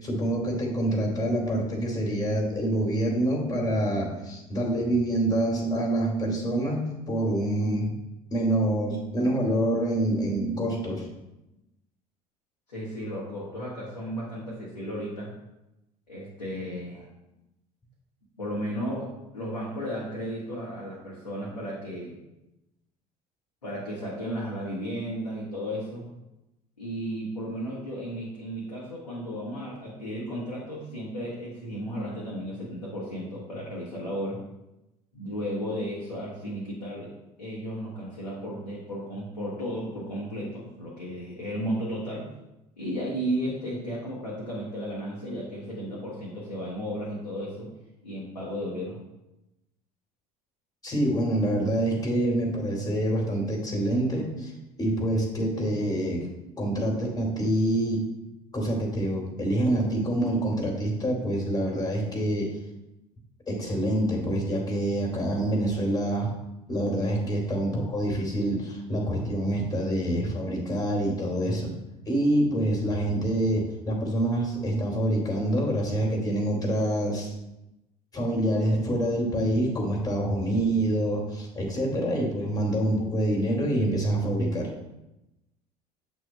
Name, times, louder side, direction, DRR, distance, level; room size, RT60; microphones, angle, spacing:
voice 1, 0.0-7.9 8.3-11.0 50.8-54.5 54.8-56.2 56.6-58.0 58.5-62.5 63.5-66.3 66.7-71.7 72.1-77.3 78.1-84.7, right 1 dB, 20° left, -1 dB, 2.4 m, -26 dB
voice 2, 12.7-15.3 16.1-17.1 18.4-22.2 23.6-26.1 26.8-34.4 35.1-37.1 37.4-42.2 42.8-47.7 48.0-49.0, equal, 85° left, -6 dB, 1.3 m, -34 dB
8.2 x 6.2 x 2.3 m, 0.94 s
figure-of-eight pair, 65°, 20 cm